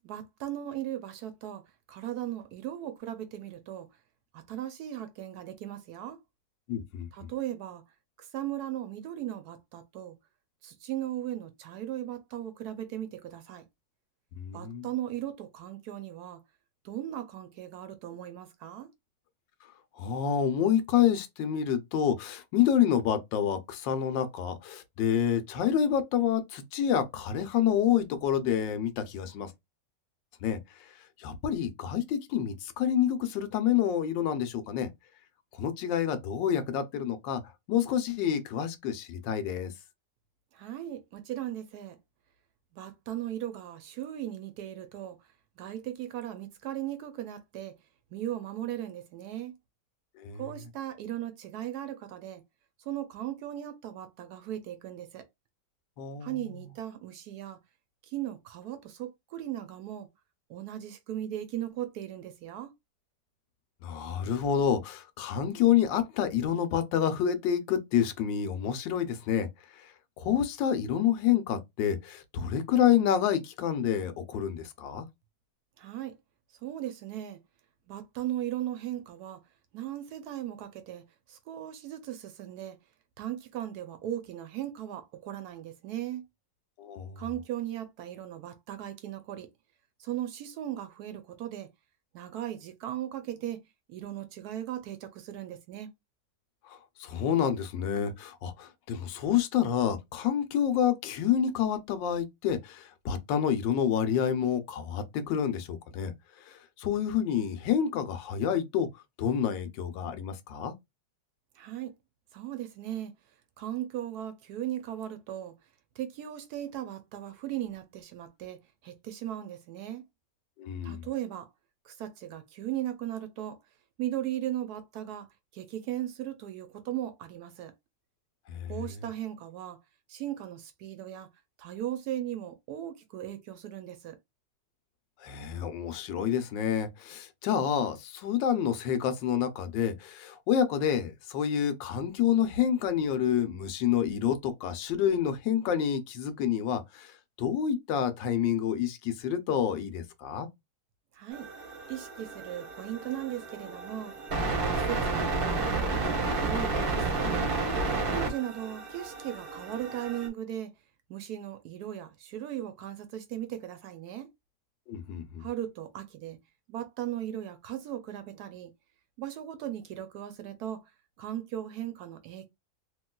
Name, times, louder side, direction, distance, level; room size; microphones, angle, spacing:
voice 1, 0.0-1.6 1.9-3.9 4.3-6.2 7.1-7.8 8.2-10.2 10.6-13.6 14.5-16.4 16.8-18.9 40.5-42.0 42.7-45.2 45.6-47.7 48.1-49.5 50.3-52.4 52.8-55.3 56.2-57.6 58.0-60.1 60.5-62.7 75.8-76.1 76.6-77.4 77.9-79.4 79.7-82.8 83.2-86.2 87.2-89.5 90.0-91.7 92.1-95.9 111.6-111.9 112.3-113.1 113.6-115.5 116.0-120.0 120.8-121.5 121.8-123.6 124.0-125.3 125.5-127.7 128.7-129.8 130.1-131.3 131.6-134.2 151.1-151.5 151.9-154.2 154.7-156.0 156.3-157.4 158.0-160.7 161.1-164.3 165.4-166.4 166.7-168.7 169.2-170.9 171.2-172.5, right 12 dB, 70° right, 1.0 m, -37 dB
voice 2, 6.7-7.1 14.4-14.9 19.6-19.7 20.0-29.5 30.4-30.9 31.2-34.9 35.5-37.4 37.7-39.7 50.2-50.4 56.0-56.7 63.8-69.5 69.7-75.1 86.8-87.2 96.6-106.1 106.4-108.9 109.2-110.7 120.6-121.1 128.5-128.8 135.2-150.5 164.9-165.4, left 9 dB, 85° left, 1.4 m, -28 dB
sound 1, 151.3-160.3, right 3 dB, 40° right, 0.9 m, -31 dB
3.0 x 3.0 x 2.2 m
omnidirectional pair, 1.9 m